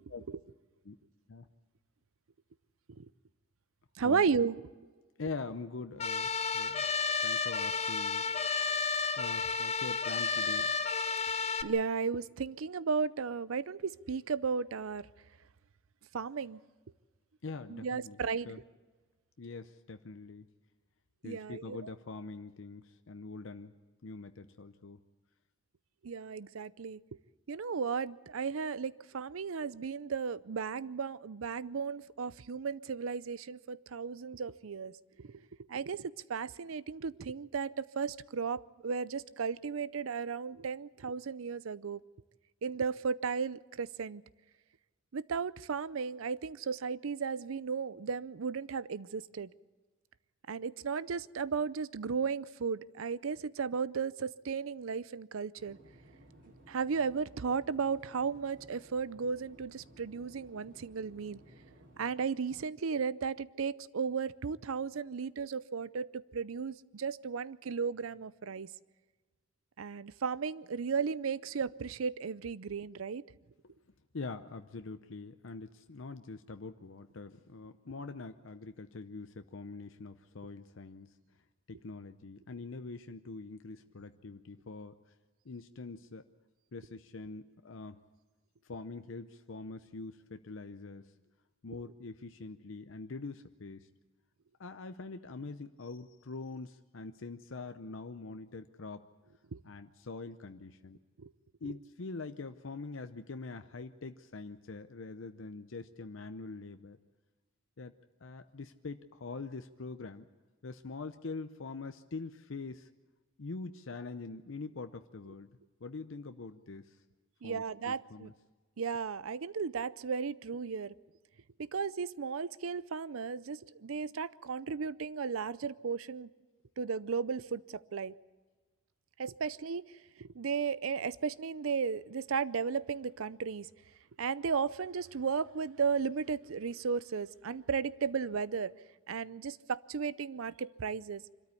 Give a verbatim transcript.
How are you? Yeah, I'm good. Uh, yeah. Thanks for asking. Uh, what's your plan today? Yeah, I was thinking about uh, why don't we speak about our farming? Yeah, India's definitely. pride. Sure. Yes, definitely. We'll Yeah, speak you about know. the farming things and old and new methods also. Yeah, exactly. You know what? I have like farming has been the backbone backbone f- of human civilization for thousands of years. I guess it's fascinating to think that the first crop were just cultivated around ten thousand years ago in the Fertile Crescent. Without farming, I think societies as we know them wouldn't have existed. And it's not just about just growing food. I guess it's about the sustaining life and culture. Have you ever thought about how much effort goes into just producing one single meal? And I recently read that it takes over two thousand liters of water to produce just one kilogram of rice. And farming really makes you appreciate every grain, right? Yeah, absolutely. And it's not just about water. Uh, modern ag- agriculture uses a combination of soil science, technology, and innovation to increase productivity. For instance, uh, precision uh, farming helps farmers use fertilizers more efficiently and reduce waste. I, I find it amazing how drones and sensor now monitor crop and soil condition. It feels like a farming has become a high-tech science uh, rather than just a manual labor. Yet, uh, despite all this program, the small-scale farmers still face huge challenge in many part of the world. What do you think about this farm Yeah, scale that's farmers? yeah, I can tell that's very true here. Because these small scale farmers just they start contributing a larger portion to the global food supply. Especially they eh, especially in they they start developing the countries, and they often just work with the limited resources, unpredictable weather, and just fluctuating market prices.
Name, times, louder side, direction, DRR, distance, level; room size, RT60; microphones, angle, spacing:
voice 1, 4.0-4.6 11.6-15.1 16.1-16.6 17.7-18.5 21.2-21.9 26.0-27.0 27.5-34.9 35.2-35.4 35.7-42.0 42.6-44.2 45.1-49.5 50.5-55.8 56.7-61.4 62.0-68.7 69.8-73.2 99.5-99.6 101.2-101.3 101.6-101.7 117.4-118.3 118.8-120.9 121.6-126.3 126.8-128.1 129.2-133.7 134.2-138.7 139.1-141.2, right 5 dB, 90° right, 18 dB, 0.6 m, -35 dB
voice 2, 5.2-6.9 7.2-8.7 9.2-10.7 17.4-18.2 18.5-18.6 19.4-20.5 21.2-23.7 24.0-25.0 74.1-81.1 81.7-85.0 85.4-86.2 86.7-88.0 88.6-91.1 91.6-93.9 94.6-99.0 99.6-101.0 101.6-107.0 107.8-107.9 108.2-110.3 110.6-112.9 113.4-115.5 115.8-117.0 117.4-118.3, left 3 dB, 70° left, 8 dB, 0.7 m, -44 dB
sound 1, 6.0-11.6, left 5 dB, 30° left, 0.7 m, -32 dB
sound 2, 55.6-62.1, right 1 dB, 60° right, 3.9 m, -58 dB
25.0 x 13.5 x 8.4 m, 1.3 s
head